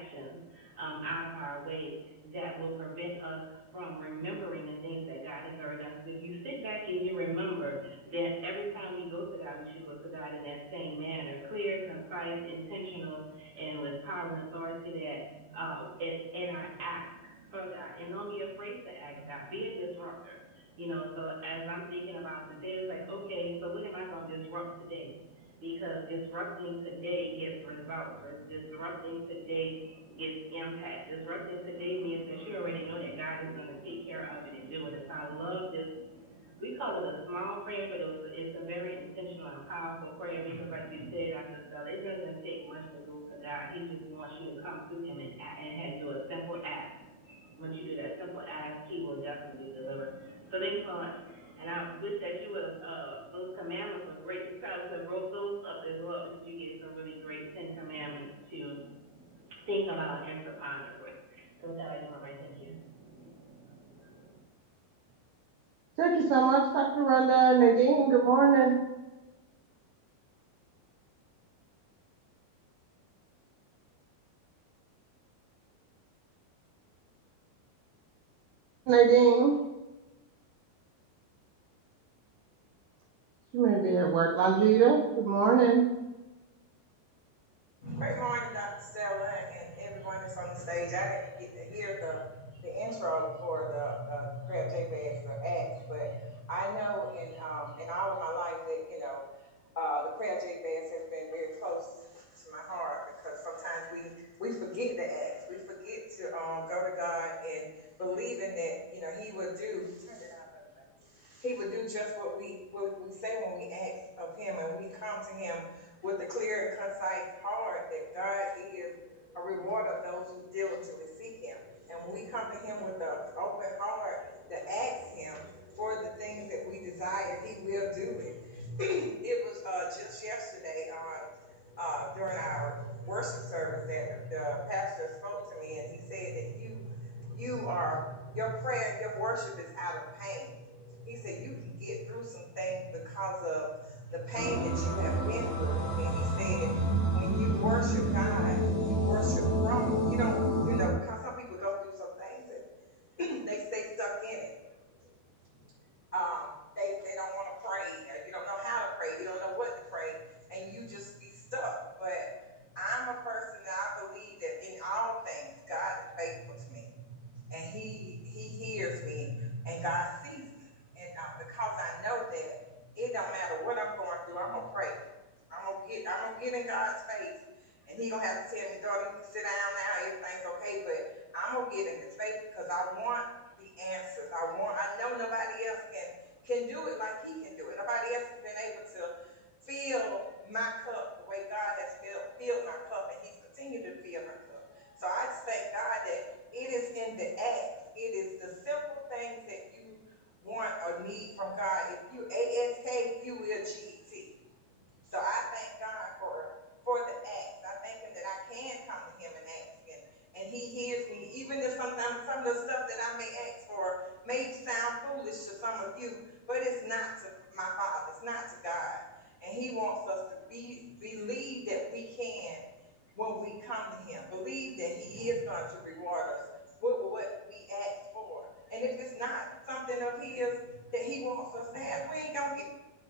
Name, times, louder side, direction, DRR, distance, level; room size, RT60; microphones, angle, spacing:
voice 1, 0.0-64.4, right 1 dB, 45° right, -4 dB, 1.9 m, -39 dB
voice 2, 66.0-68.8 78.9-79.6 83.5-85.9, right 6 dB, 80° right, 0 dB, 1.9 m, -23 dB
voice 3, 87.8-99.2 99.7-101.9 102.1-107.7 108.0-110.4 111.2-152.6 153.2-154.5 156.1-156.5 156.7-160.2 160.5-162.3 162.7-170.4 170.9-172.5 172.9-175.0 175.5-177.3 177.9-181.0 181.3-183.2 183.6-186.1 186.4-189.1 189.6-193.3 193.6-196.2 196.5-197.7 197.9-200.0 200.4-204.2 205.1-206.5 206.8-210.0 210.3-213.9 214.2-216.2 216.5-219.0 219.4-222.6 223.2-226.4 226.8-230.5 230.9-232.6, equal, 75° left, -5 dB, 0.7 m, -36 dB
sound 1, 144.3-150.9, right 1 dB, 30° left, 1.5 m, -29 dB
11.0 x 4.3 x 5.2 m, 1.0 s
omnidirectional pair, 4.8 m